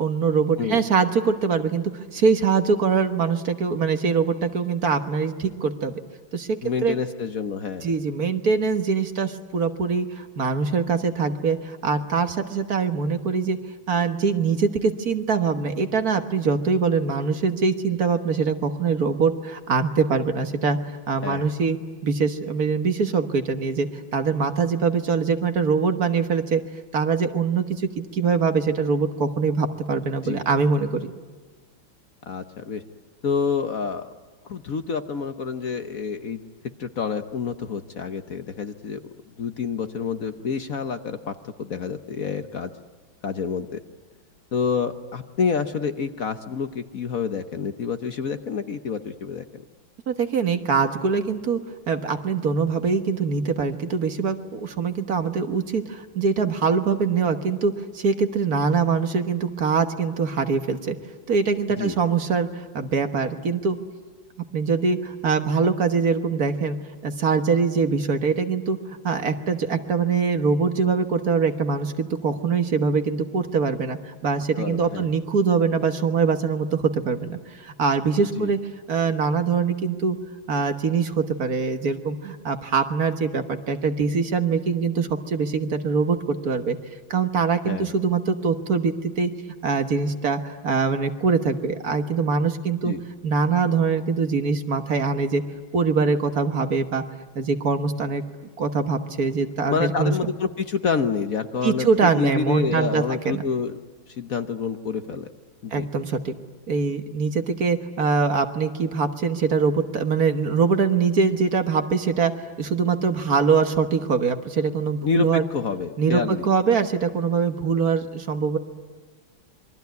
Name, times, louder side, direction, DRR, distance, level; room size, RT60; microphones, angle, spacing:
voice 1, 0.0-5.9 6.3-6.9 7.8-13.6 13.9-20.8 21.1-21.8 22.0-23.9 24.1-26.6 26.9-31.1 50.1-51.6 51.9-60.9 61.3-63.8 64.5-66.8 67.0-78.6 78.9-80.2 80.5-86.8 87.1-89.3 89.6-92.9 93.2-95.4 95.7-97.0 97.3-98.2 98.6-100.1 101.6-103.4 105.7-106.3 106.7-112.3 112.6-115.4 116.0-118.6, right 5 dB, 50° right, 8 dB, 1.7 m, -23 dB
voice 2, 6.6-7.9 21.2-21.5 30.2-30.4 32.3-32.8 33.2-34.1 34.4-36.4 36.8-42.7 43.2-43.8 44.5-49.6 61.7-62.0 74.6-75.1 78.2-78.5 87.6-87.9 92.8-93.0 99.7-101.9 102.1-103.8 104.1-105.3 105.6-105.9 115.0-116.5, left 5 dB, 50° left, 9 dB, 1.3 m, -28 dB
27.5 x 22.5 x 9.4 m, 1.5 s
omnidirectional pair, 2.1 m